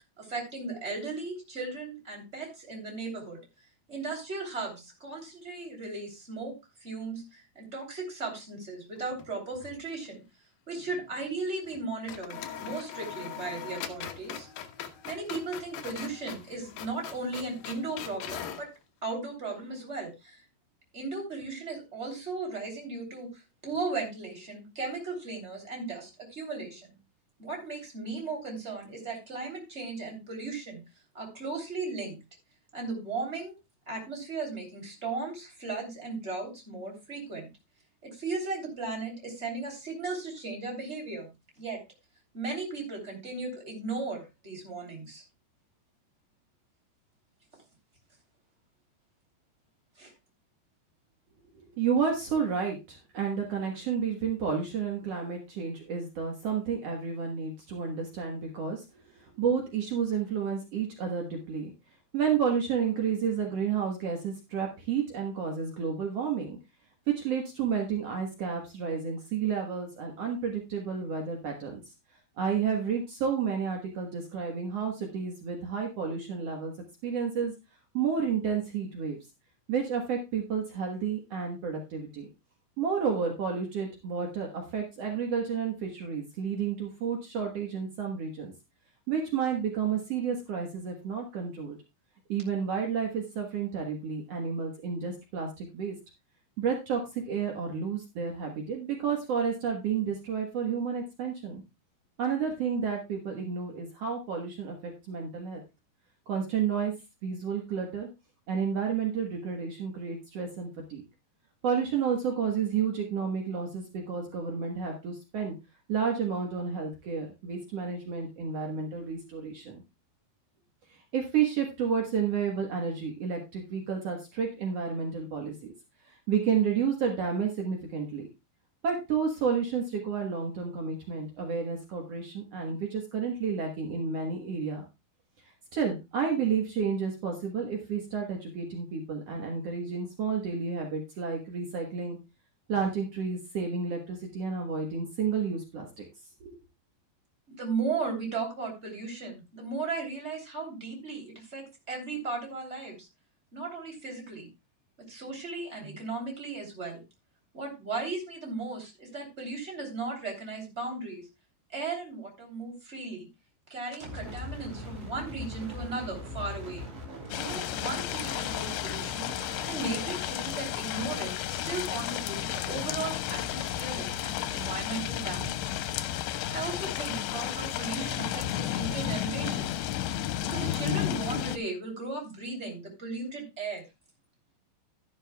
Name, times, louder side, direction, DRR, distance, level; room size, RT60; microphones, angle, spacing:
voice 1, 0.2-3.4 3.9-6.5 6.8-10.2 10.7-14.5 15.0-18.7 19.0-20.4 20.9-26.9 27.4-30.8 31.1-32.2 32.7-33.5 33.9-37.5 38.0-41.3 41.6-41.8 42.3-45.2 50.0-50.1 147.5-153.1 153.5-154.5 155.0-157.0 157.5-161.3 161.7-163.3 163.7-166.8 167.3-169.3 169.6-175.7 176.5-179.9 180.4-183.8, right 3 dB, 20° right, 1 dB, 2.7 m, -36 dB
sound 1, 9.0-9.8 10.1-10.2 11.6-11.8 12.1-18.7, left 9 dB, 70° left, 2.5 m, -41 dB
voice 2, 51.5-61.7 62.1-66.6 67.1-71.8 72.4-76.7 77.0-77.5 77.9-79.2 79.7-82.3 82.8-88.5 89.1-91.8 92.3-95.9 96.6-101.6 102.2-105.6 106.3-106.9 107.2-108.1 108.5-111.0 111.6-115.5 115.9-119.8 120.9-125.5 126.0-128.3 128.8-134.8 135.7-142.2 142.7-146.0 146.4-146.5, right 6 dB, 70° right, 1 dB, 1.4 m, -31 dB
sound 2, 164.0-170.1, left 1 dB, 35° right, 7.2 m, -41 dB
sound 3, 167.3-181.6, left 12 dB, 90° left, 3.0 m, -32 dB
12.5 x 11.5 x 2.3 m, 0.25 s
omnidirectional pair, 5.0 m